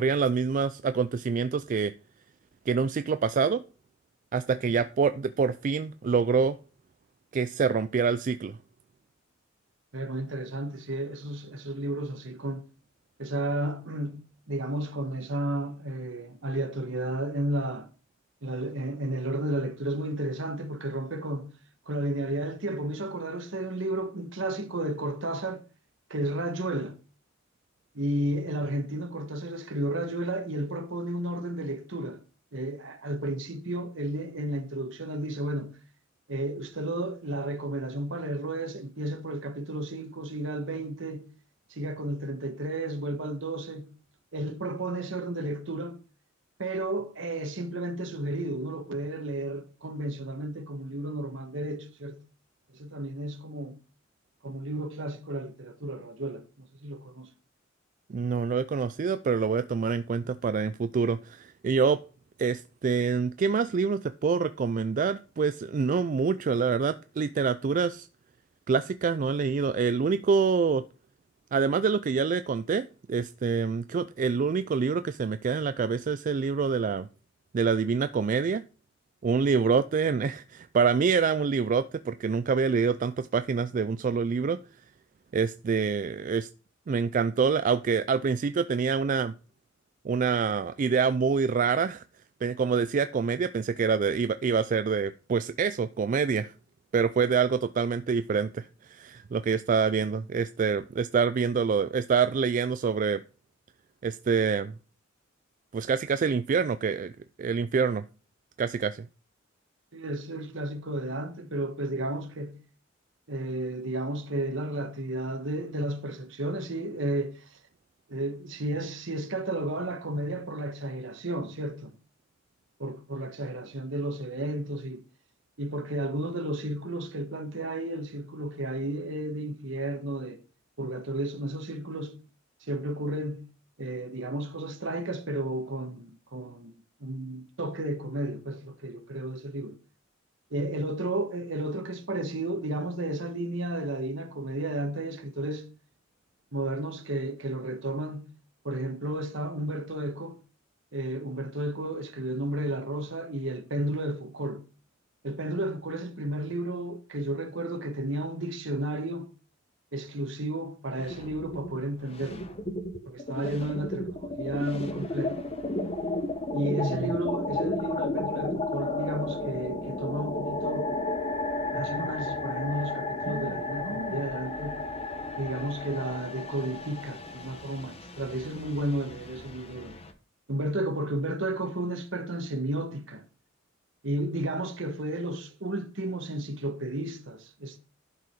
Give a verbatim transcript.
ocurrían los mismos acontecimientos que, que en un ciclo pasado, hasta que ya por, por fin logró que se rompiera el ciclo. Es muy interesante, sí, esos, esos libros así con esa, digamos, con esa eh, aleatoriedad en, la, en, la, en el orden de la lectura es muy interesante porque rompe con, con la linealidad del tiempo. Me hizo acordar usted de un libro, un clásico de Cortázar, que es Rayuela. Y el argentino Cortázar escribió Rayuela y él propone un orden de lectura. Eh, al principio, él, en la introducción, él dice, bueno, eh, usted lo, la recomendación para leerlo es, empiece por el capítulo cinco, siga al veinte, siga con el treinta y tres, vuelva al doce. Él propone ese orden de lectura, pero es eh, simplemente sugerido. Uno lo puede leer convencionalmente como un libro normal derecho, ¿cierto? Ese también es como, como un libro clásico de la literatura, Rayuela. No sé si lo conoce. No lo he conocido, pero lo voy a tomar en cuenta para en futuro. Y yo, este, ¿qué más libros te puedo recomendar? Pues no mucho, la verdad. Literaturas clásicas no he leído. El único, además de lo que ya le conté, este, el único libro que se me queda en la cabeza es el libro de la, de la Divina Comedia. Un librote. En, para mí era un librote porque nunca había leído tantas páginas de un solo libro. Este, es, me encantó, aunque al principio tenía una, una idea muy rara. Como decía comedia, pensé que era de, iba, iba a ser de, pues eso, comedia. Pero fue de algo totalmente diferente lo que yo estaba viendo. Este, estar viéndolo, estar leyendo sobre, este, pues casi casi el infierno, que el infierno, casi casi. Sí, es el clásico de Dante, pero pues digamos que, eh, digamos que la relatividad de, de las percepciones, sí, eh, eh, sí es, sí es catalogado en la comedia por la exageración, ¿cierto? Por, por la exageración de los eventos y, y porque algunos de los círculos que él plantea ahí, el círculo que hay eh, de infierno, de purgatorio, en esos círculos siempre ocurren, eh, digamos, cosas trágicas, pero con, con un toque de comedia, pues lo que yo creo de ese libro. Eh, el, otro, el otro que es parecido, digamos, de esa línea de la Divina Comedia de Dante, hay escritores modernos que, que lo retoman. Por ejemplo, está Umberto Eco. Eh, Umberto Eco escribió El nombre de la rosa y El péndulo de Foucault. El péndulo de Foucault es el primer libro que yo recuerdo que tenía un diccionario exclusivo para ese libro para poder entenderlo, porque estaba lleno de una terminología muy completa. Y ese libro, ese libro del péndulo de Foucault, digamos que, que toma un poquito, hace un análisis por ejemplo en los capítulos de la Divina Comedia de Dante, que digamos que la decodifica de una forma magistral. Ese es muy bueno de leer ese libro. Umberto Eco, porque Umberto Eco fue un experto en semiótica y digamos que fue de los últimos enciclopedistas. Es,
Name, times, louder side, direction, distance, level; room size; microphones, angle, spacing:
voice 1, 0.0-1.9 2.7-3.6 4.3-6.6 7.3-8.6 58.1-62.0 62.4-68.1 68.7-70.8 71.5-77.1 77.5-78.6 79.2-84.6 85.3-86.5 86.9-89.3 90.0-92.0 92.4-96.5 96.9-103.2 104.0-104.7 105.7-107.1 107.4-108.0 108.6-109.1 166.8-167.1, right 5 dB, 40° right, 0.3 m, -26 dB
voice 2, 9.9-12.6 13.2-17.9 18.4-21.5 21.9-25.6 26.1-27.0 27.9-32.2 32.5-35.7 36.3-41.3 41.7-43.9 44.3-46.0 46.6-52.2 52.7-53.8 54.4-57.3 109.9-112.6 113.3-117.6 118.1-121.9 122.8-125.0 125.6-130.4 130.8-132.1 132.6-133.5 133.8-136.7 137.0-139.8 140.5-145.7 146.5-148.3 148.6-150.4 150.9-154.6 155.2-159.3 159.9-162.5 163.0-165.4 166.5-170.9 171.7-174.8 175.4-180.0 180.5-183.2 184.0-187.8, right 1 dB, 70° right, 1.4 m, -32 dB
sound 1, 161.0-161.8 162.1-180.1, left 2 dB, 30° left, 1.0 m, -33 dB
11.5 x 4.9 x 4.6 m
head